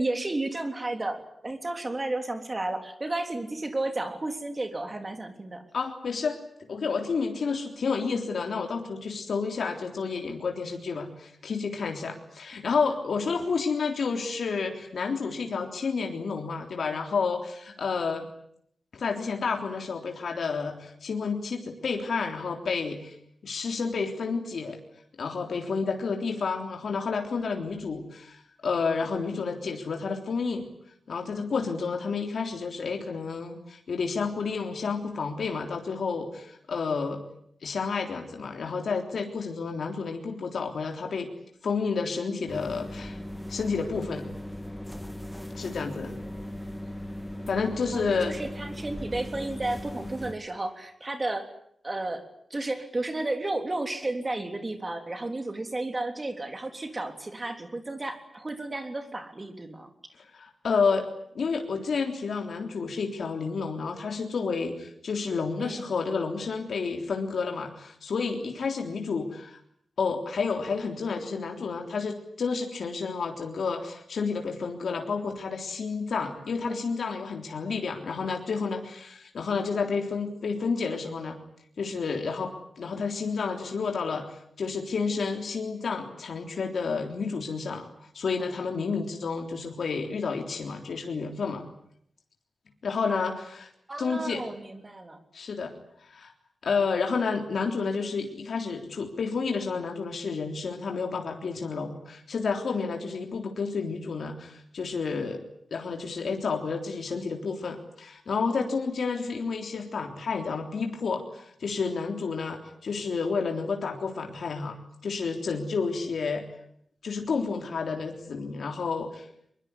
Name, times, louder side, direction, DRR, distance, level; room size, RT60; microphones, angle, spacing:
voice 1, 0.0-5.6 47.9-51.5 51.8-52.2 52.5-59.9 65.6-65.8 93.9-95.2, right 2 dB, 25° right, 6 dB, 3.4 m, -32 dB
voice 2, 5.7-6.4 6.7-18.3 18.9-23.1 23.4-24.8 25.2-30.7 31.1-37.2 37.6-41.3 41.6-43.2 43.5-44.3 45.5-46.2 47.5-48.3 60.3-61.1 61.3-69.6 70.0-81.4 81.8-84.3 84.6-87.9 88.1-91.6 92.8-93.7 94.0-94.4 95.3-95.7 96.1-96.3 96.6-105.4 105.7-114.8 115.0-116.4 117.0-119.2, left 5 dB, 75° left, 3 dB, 3.6 m, -30 dB
sound 1, 42.5-50.3, left 1 dB, 5° left, 2.3 m, -38 dB
23.0 x 22.5 x 9.7 m, 0.70 s
wide cardioid pair, 170°, 0 cm